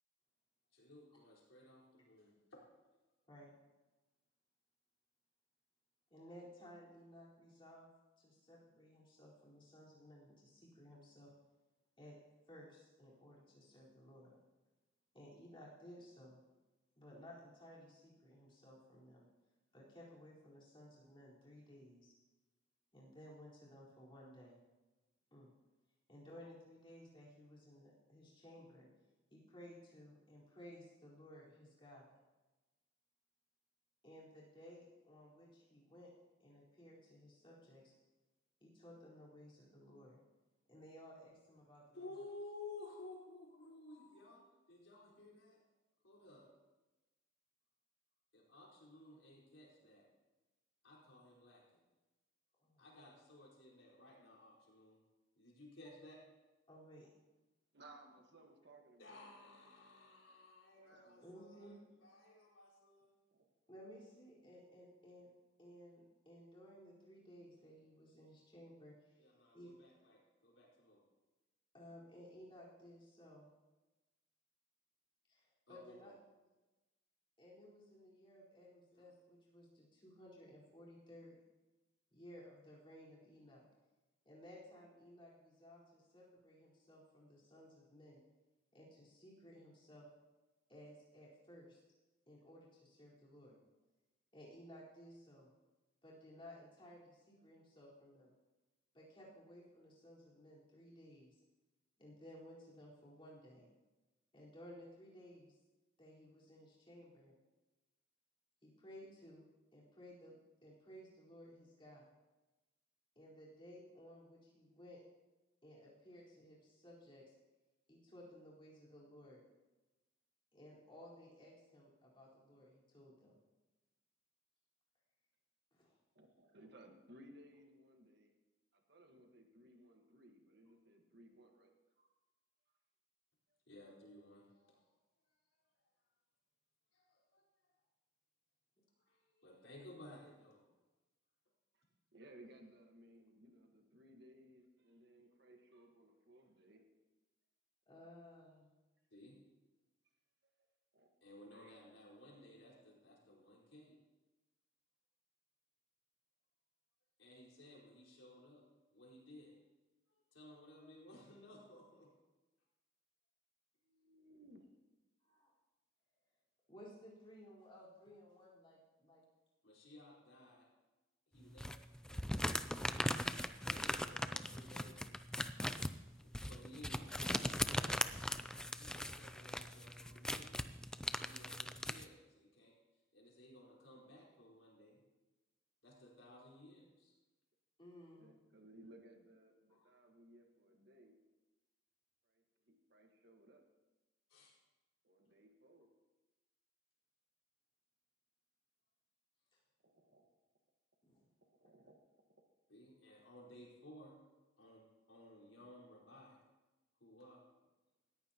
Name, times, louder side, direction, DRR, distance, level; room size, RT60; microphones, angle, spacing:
voice 1, 0.7-2.6 41.9-45.6 46.0-46.5 48.3-50.0 50.8-51.8 52.8-55.0 55.4-56.2 59.0-63.1 69.2-71.0 75.7-76.1 78.9-79.0 133.7-134.9 135.3-135.6 136.9-137.4 139.1-140.7 149.1-149.4 151.2-154.0 157.2-158.6 158.9-159.5 160.3-162.1 169.6-170.7 171.3-171.7 172.0-172.5 173.4-175.2 176.2-178.5 178.8-180.6 181.2-182.7 183.1-185.0 185.8-187.1 194.3-194.5 202.7-204.2 204.6-206.4 207.0-207.4, left 2 dB, 85° left, -4 dB, 4.5 m, -57 dB
voice 2, 6.1-7.9 8.2-11.3 12.0-12.2 12.5-14.4 15.1-16.4 17.0-19.3 19.7-22.1 22.9-24.6 25.3-25.5 26.1-28.9 29.3-32.1 34.0-36.1 36.4-37.9 38.6-40.2 40.7-42.2 43.8-44.1 44.9-45.0 52.6-52.8 56.7-57.1 61.2-61.7 63.7-65.3 65.6-69.2 69.5-69.7 71.7-73.5 75.3-76.1 77.4-81.4 82.1-83.7 84.2-88.2 88.7-90.1 90.7-91.8 92.3-93.6 94.3-95.5 96.0-98.3 98.9-101.3 102.0-103.7 104.3-105.6 106.0-107.3 108.6-110.4 110.6-112.1 113.2-115.0 115.6-117.3 117.9-119.4 120.5-123.3 125.7-126.0 147.9-148.7 165.2-165.5 166.7-169.2 187.8-188.3 189.7-189.9 201.0-201.2, equal, 25° left, -7 dB, 4.3 m, -58 dB
voice 3, 57.7-59.6 60.7-61.3 63.3-63.4 126.1-128.3 128.7-131.7 132.0-132.1 133.5-133.6 141.7-141.8 142.1-146.8 150.4-150.5 150.9-151.1 151.5-151.7 163.8-164.6 188.2-191.2 192.2-193.6 195.0-195.9 199.8-200.3 201.6-202.0, right 1 dB, 60° right, 3 dB, 1.5 m, -62 dB
sound 1, 171.6-182.1, left 1 dB, 5° left, 0.4 m, -39 dB
19.0 x 14.5 x 3.0 m, 1.1 s
head